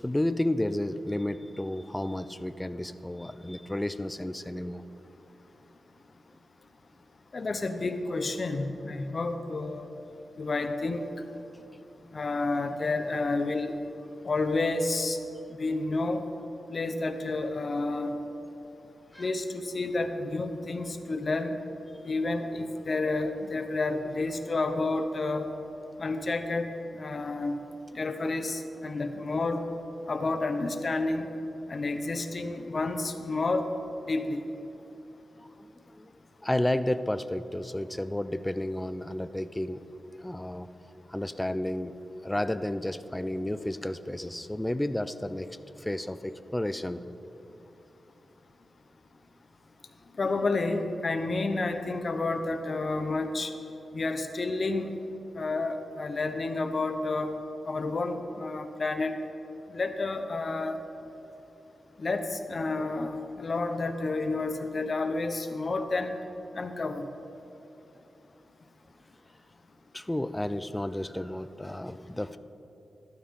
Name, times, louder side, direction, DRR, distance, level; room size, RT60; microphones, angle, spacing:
voice 1, 0.0-4.8 19.1-19.3 32.8-32.9 35.4-35.5 35.9-36.1 36.4-39.8 40.2-40.7 41.1-41.9 42.2-47.1 69.9-72.4, left 1 dB, 10° left, 12 dB, 0.4 m, -32 dB
voice 2, 7.3-9.9 10.4-11.1 12.1-13.8 14.2-15.2 15.6-16.2 16.7-18.1 19.2-21.6 22.0-25.5 26.0-26.7 26.9-27.6 28.0-29.6 30.1-31.3 31.7-33.7 34.1-34.4 50.2-53.5 53.9-54.9 55.3-57.3 57.7-59.1 59.7-60.8 62.0-66.1 66.5-67.1, left 3 dB, 45° left, 7 dB, 0.8 m, -30 dB
12.5 x 12.0 x 3.7 m, 3.0 s
cardioid pair, 90°, 0 cm